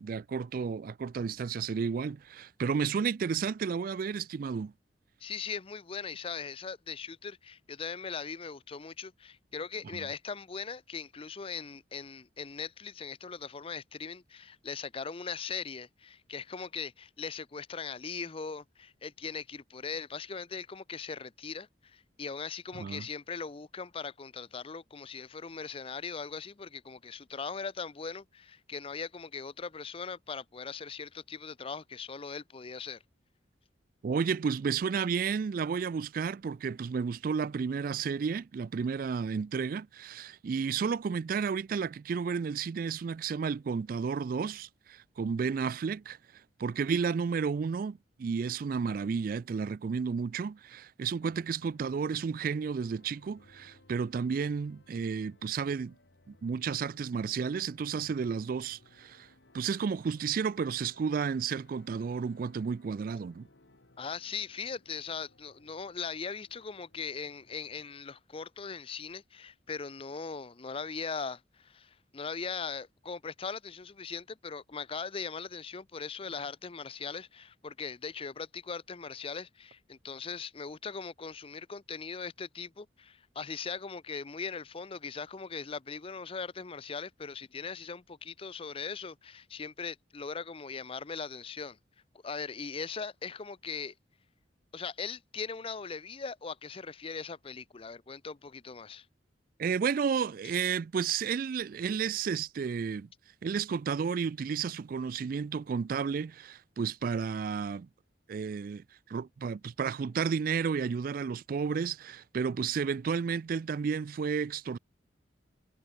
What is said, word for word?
de a corto, a corta distancia sería igual. Pero me suena interesante, la voy a ver, estimado. Sí, sí, es muy buena y sabes, esa de Shooter, yo también me la vi, me gustó mucho. Creo que, mira, es tan buena que incluso en, en, en Netflix, en esta plataforma de streaming, le sacaron una serie que es como que le secuestran al hijo, él tiene que ir por él, básicamente él como que se retira y aún así como que Ajá. siempre lo buscan para contratarlo como si él fuera un mercenario o algo así, porque como que su trabajo era tan bueno que no había como que otra persona para poder hacer ciertos tipos de trabajos que solo él podía hacer. Oye, pues me suena bien, la voy a buscar porque pues me gustó la primera serie, la primera entrega. Y solo comentar, ahorita la que quiero ver en el cine es una que se llama El Contador dos con Ben Affleck, porque vi la número uno y es una maravilla, eh, te la recomiendo mucho. Es un cuate que es contador, es un genio desde chico, pero también eh, pues sabe muchas artes marciales, entonces hace de las dos, pues es como justiciero, pero se escuda en ser contador, un cuate muy cuadrado, ¿no? Ah, sí, fíjate, o sea, no, no, la había visto como que en, en, en los cortos en cine, pero no, no la había, no la había como prestado la atención suficiente, pero me acaba de llamar la atención por eso de las artes marciales, porque de hecho yo practico artes marciales, entonces me gusta como consumir contenido de este tipo, así sea como que muy en el fondo, quizás como que la película no usa de artes marciales, pero si tiene así sea un poquito sobre eso, siempre logra como llamarme la atención. A ver, y esa es como que, o sea, ¿él tiene una doble vida o a qué se refiere esa película? A ver, cuenta un poquito más. Eh, bueno, eh, pues él, él es este, él es contador y utiliza su conocimiento contable, pues para, eh, ro- pa- pues para juntar dinero y ayudar a los pobres, pero pues eventualmente él también fue extorsionado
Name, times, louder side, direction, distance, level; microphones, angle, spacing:
voice 1, 0.0-4.7 9.9-10.0 22.7-23.0 34.0-46.2 46.6-55.9 56.3-59.3 59.5-63.5 99.6-103.1 103.4-107.9 108.3-114.8, right 6 dB, 50° right, 0.3 m, -32 dB
voice 2, 5.2-33.0 64.0-91.8 92.2-93.9 94.7-99.1, left 5 dB, 30° left, 0.6 m, -40 dB
sound 1, 51.0-67.9, left 2 dB, 70° left, 2.0 m, -63 dB
head